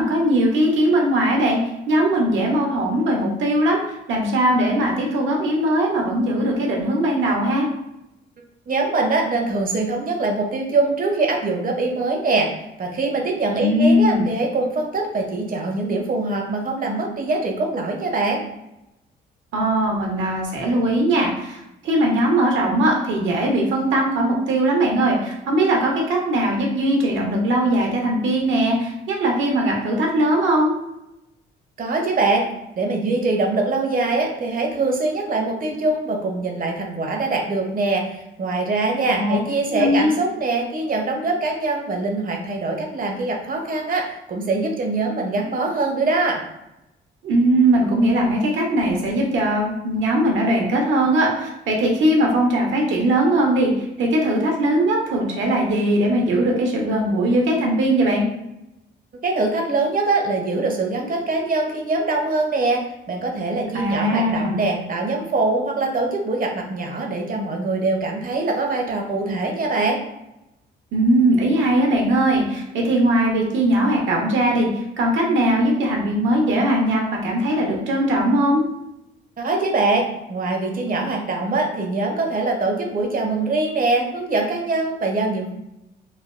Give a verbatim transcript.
Có nhiều cái ý kiến bên ngoài bạn, nhóm mình dễ mâu thuẫn về mục tiêu lắm. Làm sao để mà tiếp thu góp ý mới mà vẫn giữ được cái định hướng ban đầu ha? Nhóm mình á, nên thường xuyên thống nhất lại mục tiêu chung trước khi áp dụng góp ý mới nè. Và khi mà tiếp nhận ý kiến á, thì hãy cùng phân tích và chỉ chọn những điểm phù hợp mà không làm mất đi giá trị cốt lõi nha bạn. Ờ, mình à, sẽ lưu ý nha. Khi mà nhóm mở rộng á, thì dễ bị phân tâm khỏi mục tiêu lắm bạn ơi. Không biết là có cái cách nào giúp duy trì động lực lâu dài cho thành viên nè, nhất là khi mà gặp thử thách lớn không? Có chứ bạn, để mà duy trì động lực lâu dài á, thì hãy thường xuyên nhắc lại mục tiêu chung và cùng nhìn lại thành quả đã đạt được nè. Ngoài ra nha, hãy chia sẻ cảm xúc nè, ghi nhận đóng góp cá nhân và linh hoạt thay đổi cách làm khi gặp khó khăn á, cũng sẽ giúp cho nhóm mình gắn bó hơn nữa đó. Ừm, mình cũng nghĩ là mấy cái cách này sẽ giúp cho nhóm mình nó đoàn kết hơn á. Vậy thì khi mà phong trào phát triển lớn hơn đi, thì cái thử thách lớn nhất thường sẽ là gì để mà giữ được cái sự gần gũi giữa các thành viên vậy bạn? Cái thử thách lớn nhất á, là giữ được sự gắn kết cá nhân khi nhóm đông hơn nè. Bạn có thể là chia nhỏ hoạt động À, nè, tạo nhóm phụ hoặc là tổ chức buổi gặp mặt nhỏ để cho mọi người đều cảm thấy là có vai trò cụ thể nha bạn. ừm, ý hay á bạn ơi. Vậy thì ngoài việc chia nhỏ hoạt động ra đi, còn cách nào giúp cho thành viên mới dễ hòa nhập và cảm thấy là được trân trọng không? Có chứ bạn, ngoài việc chia nhỏ hoạt động á, thì nhóm có thể là tổ chức buổi chào mừng riêng nè, hướng dẫn cá nhân và giao nhiệm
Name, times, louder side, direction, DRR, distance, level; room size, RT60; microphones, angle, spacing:
voice 1, 0.0-1.6 1.9-7.7 13.5-14.3 19.5-30.7 39.1-39.4 39.7-40.1 47.2-58.2 63.7-64.6 70.9-78.6, right 1 dB, 75° right, 0 dB, 0.9 m, -20 dB
voice 2, 8.7-12.5 12.8-18.4 31.8-32.5 32.8-46.4 59.2-62.8 63.1-70.0 79.4-85.5, right 3 dB, 45° right, 2 dB, 0.7 m, -23 dB
3.2 x 2.2 x 2.4 m, 0.90 s
cardioid pair, 90°, 20 cm